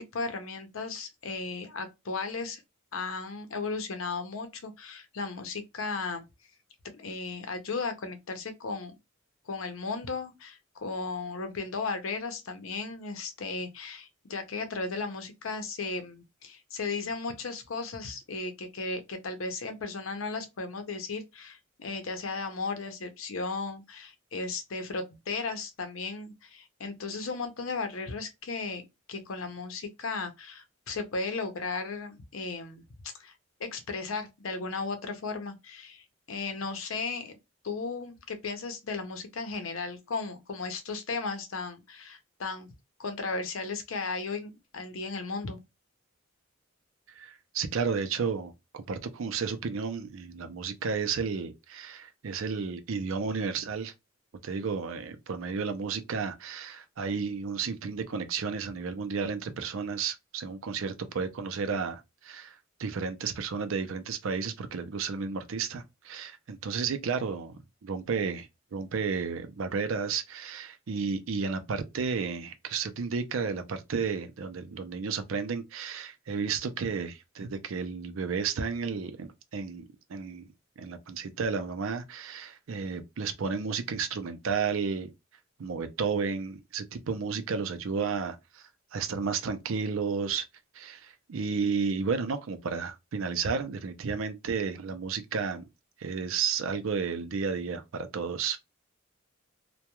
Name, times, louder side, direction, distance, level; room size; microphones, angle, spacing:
voice 1, 0.1-2.6 2.9-6.3 6.9-8.9 9.5-28.8 29.1-32.8 33.1-33.3 33.6-37.4 37.6-42.7 43.0-45.6, left 4 dB, 85° left, 0.7 m, -35 dB
voice 2, 47.2-53.9 54.4-62.5 62.8-67.5 67.8-79.8 80.1-80.5 80.8-85.1 85.6-88.6 88.9-90.4 90.7-95.6 96.0-98.6, right 5 dB, 75° right, 0.5 m, -32 dB
2.3 x 2.2 x 2.9 m
head